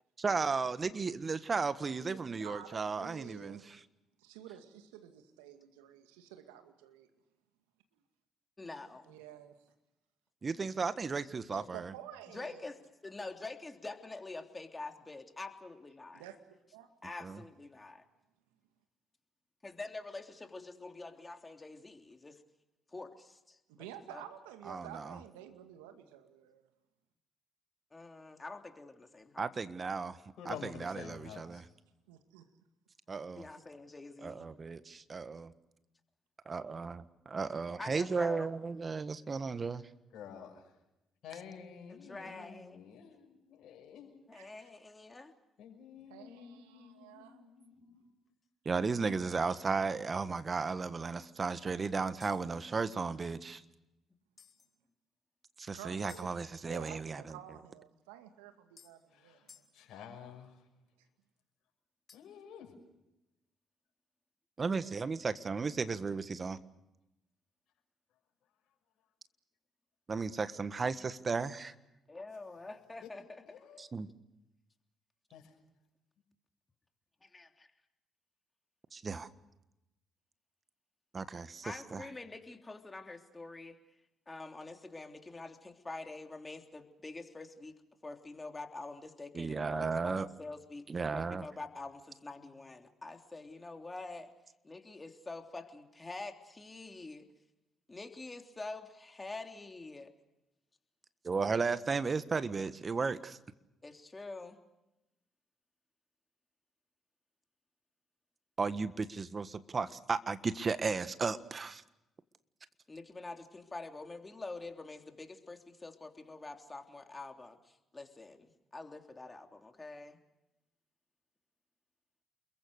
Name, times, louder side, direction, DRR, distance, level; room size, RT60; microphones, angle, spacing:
voice 1, 0.2-3.8 10.4-11.9 17.2-17.4 24.6-25.2 29.4-30.2 30.5-31.6 33.1-33.5 34.2-35.5 36.4-39.8 48.6-53.6 55.6-57.4 64.6-66.6 70.1-71.7 73.8-74.1 78.9-79.3 81.1-82.0 89.3-90.3 90.9-91.4 101.2-103.4 108.6-111.8, right 4 dB, 40° right, 13 dB, 1.5 m, -35 dB
voice 2, 2.1-3.7 4.2-7.1 9.1-9.6 11.5-12.6 16.1-16.4 16.7-16.9 23.7-26.7 32.1-32.4 44.3-44.7 46.1-47.4 55.7-56.3 56.7-59.6, right 11 dB, 85° right, 7 dB, 2.2 m, -51 dB
voice 3, 8.6-9.1 12.3-16.2 17.0-18.0 19.6-22.4 22.9-24.2 27.9-29.5 30.0-30.1 33.3-34.6 37.8-38.5 41.9-42.8 44.3-45.3 72.1-73.4 77.2-77.7 81.6-83.8 84.3-87.7 88.0-90.9 91.1-94.3 94.6-97.3 97.9-100.1 103.8-104.6 112.9-120.2, left 3 dB, 25° left, 5 dB, 3.3 m, -46 dB
voice 4, 30.4-31.6 40.1-40.7 41.2-44.2 45.6-48.1 59.1-59.5 59.7-60.7 62.1-62.7 73.0-73.1 73.5-73.8 75.3-75.6, left 7 dB, 65° left, 1 dB, 6.2 m, -50 dB
sound 1, 48.3-48.5 49.0-49.1 49.4-49.5 50.0-50.1 52.2-53.5 54.4-54.7 56.1-56.3 58.0-58.1 58.8-59.0 59.5-59.7 62.1-62.4, left 6 dB, 45° left, 3.3 m, -59 dB
29.0 x 22.0 x 6.6 m, 0.94 s
hypercardioid pair, 50°, 0 cm